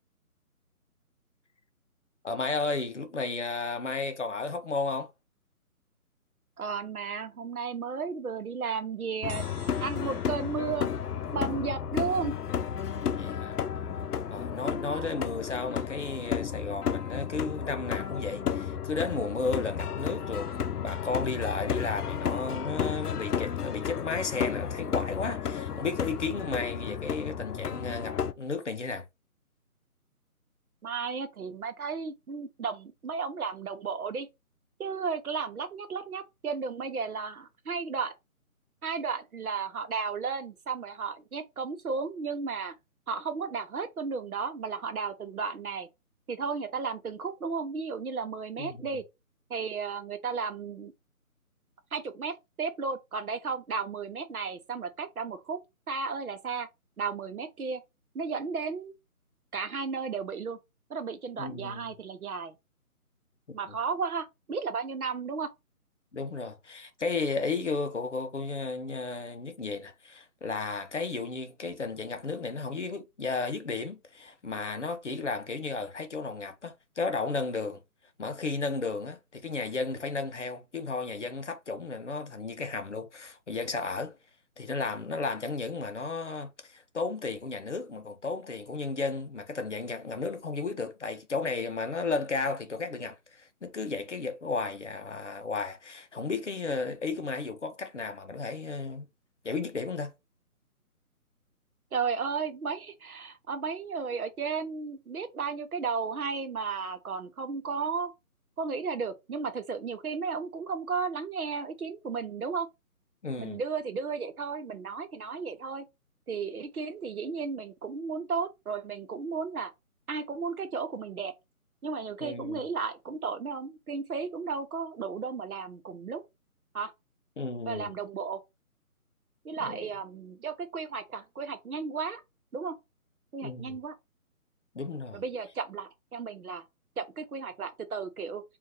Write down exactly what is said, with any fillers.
Ờ Mai ơi, lúc này à, Mai còn ở Hóc Môn không? Còn mà hôm nay mới vừa đi làm về, ăn một cơn mưa bầm dập luôn. Vậy hả? Ờ, nói nói tới mưa sao mà cái Sài Gòn mình á, cứ năm nào cũng vậy. Cứ đến mùa mưa là ngập nước rồi bà con đi lại đi làm thì nó nó, nó bị kẹt, nó bị chết máy xe là thấy quái quá. Không biết có ý kiến của Mai về cái, cái tình trạng à, ngập nước này như thế nào? Mai á thì mai thấy đồng mấy ông làm đồng bộ đi, chứ làm lắt nhắt lắt nhắt trên đường bây giờ là hai đoạn. Hai đoạn là họ đào lên xong rồi họ nhét cống xuống, nhưng mà họ không có đào hết con đường đó mà là họ đào từng đoạn này. Thì thôi người ta làm từng khúc đúng không, ví dụ như là mười Ừ. mét đi, thì ờ, người ta làm hai chục mét tiếp luôn. Còn đây không, đào mười mét này xong rồi cách ra một khúc xa ơi là xa, đào mười mét kia, nó dẫn đến cả hai nơi đều bị luôn. Tức là bị trên Ừ. đoạn dài thì là dài, mà khó quá ha, biết là bao nhiêu năm đúng không. Đúng rồi. Cái ý của của của, của Nh- Nhất về nè là cái dụ như cái tình trạng ngập nước này nó không dứt và dứt điểm, mà nó chỉ làm kiểu như ở thấy chỗ nào ngập á cái bắt đầu nâng đường, mà khi nâng đường á thì cái nhà dân phải nâng theo chứ không thôi nhà dân nó thấp trũng là nó thành như cái hầm luôn, người dân sao ở. Thì nó làm nó làm chẳng những mà nó tốn tiền của nhà nước mà còn tốn tiền của nhân dân, mà cái tình trạng ngập, ngập nước nó không giải quyết được, tại chỗ này mà nó lên cao thì chỗ khác bị ngập, nó cứ vậy cái giật hoài và hoài. Không biết cái ờ, ý của Mai ví dụ có cách nào mà mình có thể ờ, giải quyết dứt điểm không ta? Trời ơi, mấy ờ, mấy người ở trên biết bao nhiêu cái đầu hay mà còn không có có nghĩ ra được. Nhưng mà thực sự nhiều khi mấy ông cũng không có lắng nghe ý kiến của mình đúng không. Mình Ừ. đưa thì đưa vậy thôi, mình nói thì nói vậy thôi. Thì ý kiến thì dĩ nhiên mình cũng muốn tốt, rồi mình cũng muốn là ai cũng muốn cái chỗ của mình đẹp. Nhưng mà nhiều khi cũng Ừ. nghĩ lại cũng tội mấy ông, kinh phí cũng đâu có đủ đâu mà làm cùng lúc hả, và làm Ừ. đồng bộ. Với lại Ừ. um, do cái quy hoạch à quy hoạch nhanh quá đúng không, quy hoạch Ừ. nhanh quá. Đúng rồi. Và bây giờ chậm lại, theo mình là chậm cái quy hoạch lại từ từ, kiểu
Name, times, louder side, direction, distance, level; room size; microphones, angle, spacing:
voice 1, 2.2-5.1 13.2-13.6 14.3-29.0 48.6-48.9 61.4-62.0 63.7-63.8 66.1-77.8 78.2-84.2 84.6-99.1 99.4-100.1 113.2-113.6 122.2-122.6 127.4-127.9 129.6-129.8 133.4-133.8 134.7-135.2, left 4 dB, 50° left, 0.7 m, -34 dB
voice 2, 6.6-9.4 9.8-10.9 11.3-12.3 14.8-15.1 30.8-34.3 34.8-38.1 38.8-42.7 43.1-45.9 46.3-49.0 49.5-50.9 51.9-55.6 55.9-56.7 57.0-57.8 58.1-58.9 59.5-60.6 60.9-62.6 63.5-65.5 101.9-108.1 108.6-112.7 113.4-115.8 116.3-119.7 120.1-121.3 121.8-126.2 126.7-126.9 127.7-128.4 129.4-132.2 132.5-132.7 133.3-133.9 135.1-136.6 137.0-138.4, right 5 dB, 70° right, 0.9 m, -34 dB
sound 1, 9.2-28.3, left 8 dB, 90° left, 0.6 m, -32 dB
sound 2, 9.3-12.8, right 1 dB, 30° right, 0.8 m, -53 dB
3.8 x 2.5 x 4.0 m
hypercardioid pair, 180°, 45 cm